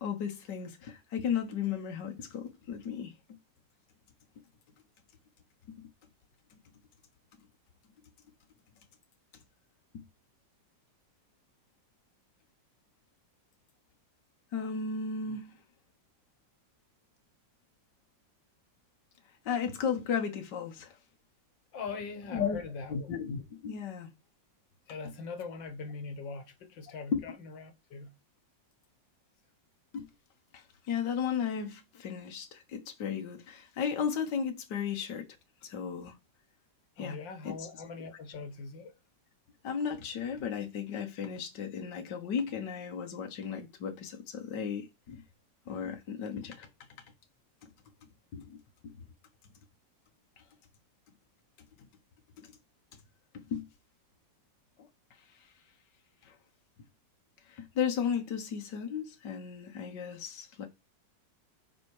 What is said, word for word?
all these things. I cannot remember how it's called. Let me... Um, uh, it's called Gravity Falls. Oh yeah, I've heard of that one. Yeah. Yeah, that's another one I've been meaning to watch, but just haven't gotten around to. Yeah, that one I've finished. It's very good. I also think it's very short. So, yeah. Oh, yeah? How, it's, how many episodes is it? I'm not sure, but I think I finished it in like a week, and I was watching like two episodes a day. Or, let me check. There's only two seasons, and I guess like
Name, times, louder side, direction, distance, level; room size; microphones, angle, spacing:
voice 1, 0.0-3.1 5.7-5.9 9.9-10.0 14.5-15.6 19.4-21.0 22.3-22.6 22.9-24.1 27.1-27.2 29.9-30.1 30.5-35.3 35.6-36.2 37.0-37.2 37.4-37.5 39.6-45.2 45.7-46.7 47.6-47.7 48.3-48.6 48.8-48.9 52.4-52.5 53.3-53.7 54.8-54.9 56.2-56.3 57.5-60.7, left 7 dB, 70° left, 1.8 m, -35 dB
voice 2, 21.7-23.1 24.9-28.1 37.0-38.9, left 4 dB, 90° left, 2.0 m, -41 dB
8.2 x 4.6 x 4.8 m
omnidirectional pair, 1.9 m